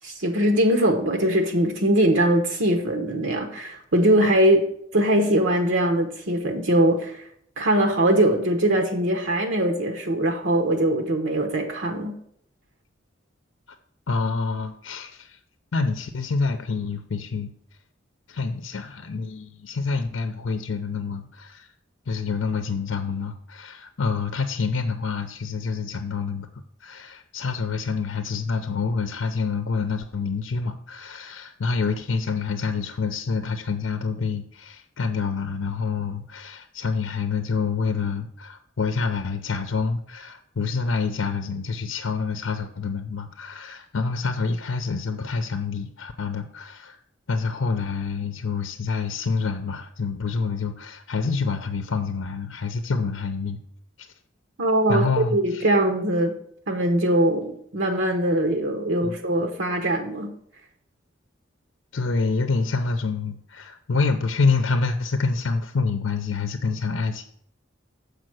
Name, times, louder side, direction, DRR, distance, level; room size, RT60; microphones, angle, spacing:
voice 1, 0.0-7.2 7.6-12.2 54.6-56.3 56.7-60.3, right 1 dB, 75° right, 3 dB, 1.0 m, -22 dB
voice 2, 14.1-15.4 15.7-17.5 18.3-21.7 22.1-47.0 47.3-53.6 54.0-54.1 54.9-55.7 59.0-59.2 61.9-67.3, left 4 dB, 80° left, 7 dB, 0.6 m, -27 dB
7.6 x 5.0 x 6.3 m, 0.67 s
head